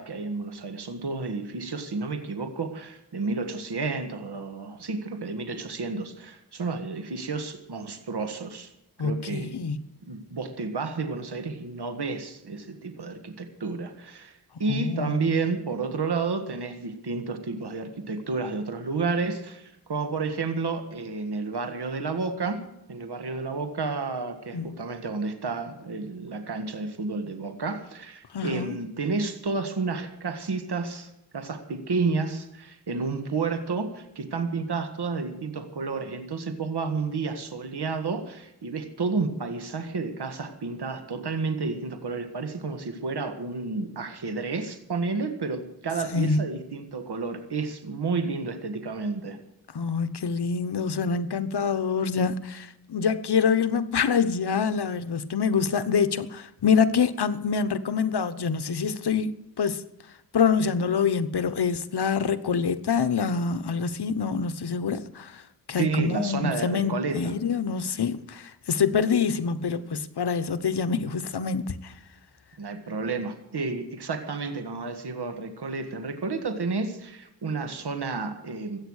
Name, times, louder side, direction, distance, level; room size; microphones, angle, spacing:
voice 1, 0.0-8.7 9.0-9.6 10.0-49.4 65.8-67.4 72.6-78.8, right 4 dB, 90° right, 1.8 m, -31 dB
voice 2, 9.0-9.8 14.7-15.2 24.5-24.8 28.3-28.7 46.1-46.4 49.7-59.8 60.3-65.4 65.7-71.9, left 6 dB, 90° left, 1.1 m, -26 dB
21.5 x 9.1 x 6.5 m
cardioid pair, 50°, 39 cm